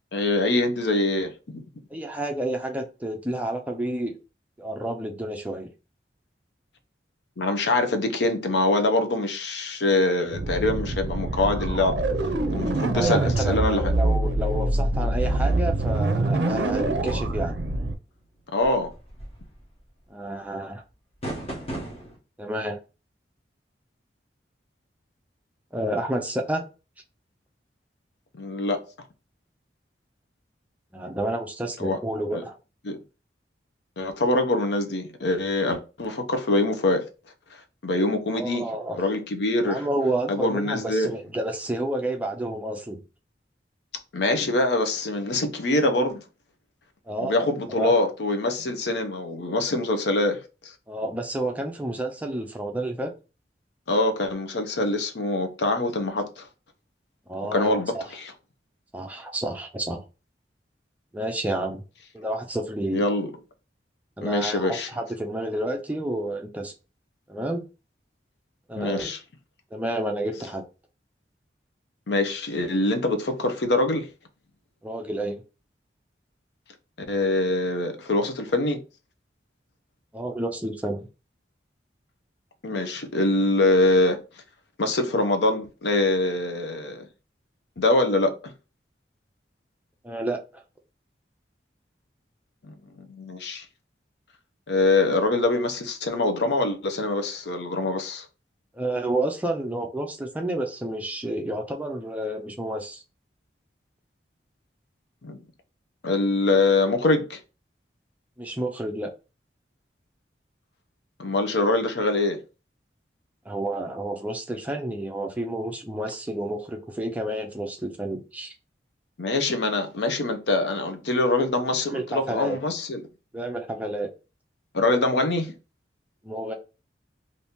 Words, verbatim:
اي أي هنت زي ايه؟ اي حاجه اي حاجه ت- لها علاقه بيه، تقرب لي الدنيا شويه. ما انا مش عارف اديك هنت، ما هو ده برضو مش آه، تقريبا مش هيبقى من قواعد اللعبة. انت المفروض اه تسأل يعني انت اسئلة انا اللي ه- لو لو افصحت عن اي حاجه فهتتكشف يعني. اه. آه. تمام. آه. احمد السقا. لا. آه، ده انا مستسلم، هو قوله بقى. يعتبر اكبر من الناس دي. آه، انا كنت بفكر في بيومي فؤاد. بيومي كوميدي اه راجل يا عم كبير. هو اكبر اكبر من منهم، الناس بس دي. ده بس هو جاي بعدهم اصلا. ماشي بقى، بس من الناس الكبيرة برضه. اه وبياخد هو. بطولات ويمثل سينما ويمثل مسلسلات. اه بس هو كان في مسلسل في رمضان اللي فات. اه، كان مسلسل اسمه بتاع قهوة المحطة، وكان هو اه البطل. صح صح صح صح. ماشي يا عم، ده واحد صفر ليك. يلا. انا ماشي يا هحط باشا. حد في دماغي دلوقتي وانت اسم. تمام. آه. ماشي. تمام انا جبت حد. ماشي، اللي انت بتفكر فيه ده راجل. راجل ايوه. آه، في الوسط الفني. اه بنفس الفن. ماشي. ال- مثل في رمضان آه، ده ولا لأ؟ آه لا. ماشي. آه، الراجل ده بيمثل سينما ودراما ولا سينما بس ولا دراما بس؟ آه هو اصلا هو في الوسط الفني بس مش يعتبر، آه مش ممثل. المخرج. مش مخرج لا. امال الراجل ده شغال ايه؟ هو هو في الوسط الفني، هو في ممس- ممثل ومخرج وفي ايه كمان في الوسط الفني. ماشي، ما انا ماشي، ما انت انا قلت لي الراجل ده ممثل، بيعمل قلت لك اه حفلات. ممثل. بيعمل حفلات. الراجل ده مغني. مغني.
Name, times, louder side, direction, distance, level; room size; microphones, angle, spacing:
voice 1, 0.1-1.6 7.4-12.0 12.5-13.9 18.5-18.9 28.4-28.8 31.8-32.0 32.3-32.4 32.9-33.0 34.0-37.1 37.8-38.7 38.9-39.8 40.3-41.1 44.1-46.2 47.2-50.7 53.9-56.5 57.5-58.3 62.9-63.3 64.2-64.9 68.8-69.2 72.1-74.1 77.1-78.8 82.6-84.2 84.8-87.0 87.8-88.4 92.6-93.6 94.7-98.3 105.2-105.4 106.0-107.4 111.2-112.4 119.2-123.0 124.7-125.5, left 2 dB, 75° left, 0.6 m, -24 dB
voice 2, 1.9-4.2 4.6-5.7 12.9-17.6 20.1-20.8 22.4-22.8 25.7-26.6 30.9-32.5 38.3-39.0 39.6-43.0 47.1-47.4 47.8-47.9 50.9-53.1 57.3-58.0 58.9-60.0 61.1-61.8 62.1-63.0 64.2-66.7 67.3-67.7 68.7-69.1 69.7-70.6 74.8-75.4 80.1-81.1 90.0-90.4 98.7-103.0 108.4-109.1 113.5-118.5 121.9-122.6 123.3-124.1 126.2-126.5, right 1 dB, 10° right, 0.4 m, -30 dB
sound 1, 10.3-17.9, right 2 dB, 75° right, 0.5 m, -25 dB
sound 2, 17.1-17.5 18.6-19.9 21.2-22.2, right 1 dB, 35° left, 1.0 m, -36 dB
2.8 x 2.6 x 3.5 m
head